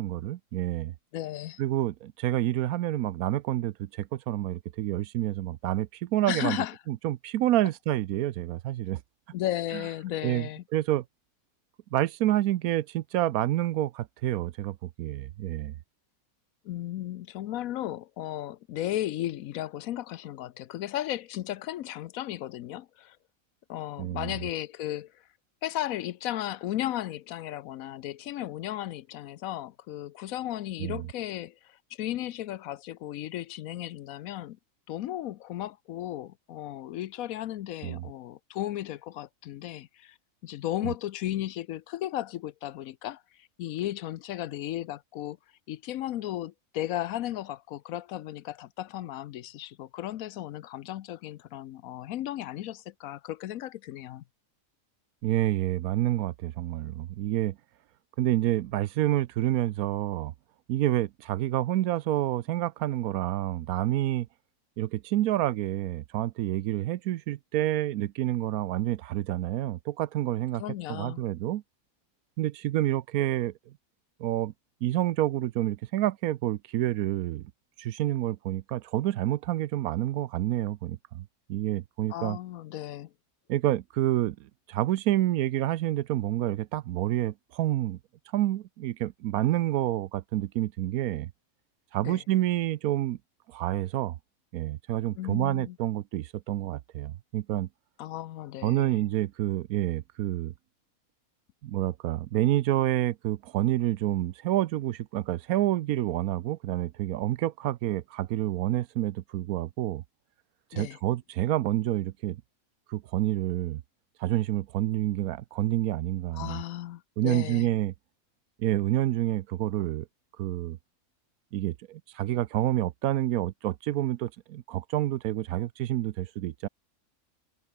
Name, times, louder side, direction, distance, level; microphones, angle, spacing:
voice 1, 0.0-0.9 1.6-6.6 6.9-9.0 10.2-11.0 11.9-15.8 24.0-24.3 30.8-31.0 37.8-38.1 40.8-40.9 55.2-57.6 58.2-60.3 60.7-64.3 64.8-70.6 70.9-71.6 72.4-73.5 74.2-74.5 74.8-77.4 77.8-82.4 83.5-88.0 88.3-91.3 91.9-93.2 93.5-94.2 94.5-97.7 98.6-100.5 101.6-110.0 110.7-112.4 112.9-113.8 114.2-116.6 117.2-117.9 118.6-120.1 120.4-120.8 121.5-126.7, right 14 dB, 80° right, 1.1 m, -28 dB
voice 2, 1.1-1.6 6.3-6.8 9.3-10.6 16.6-23.2 23.7-25.1 25.6-34.6 34.9-40.2 40.4-45.4 45.7-54.2 70.6-71.2 82.1-83.1 92.0-92.2 95.2-95.8 98.0-99.1 110.7-111.0 116.3-117.7, left 13 dB, 75° left, 1.0 m, -35 dB
omnidirectional pair, 1.5 m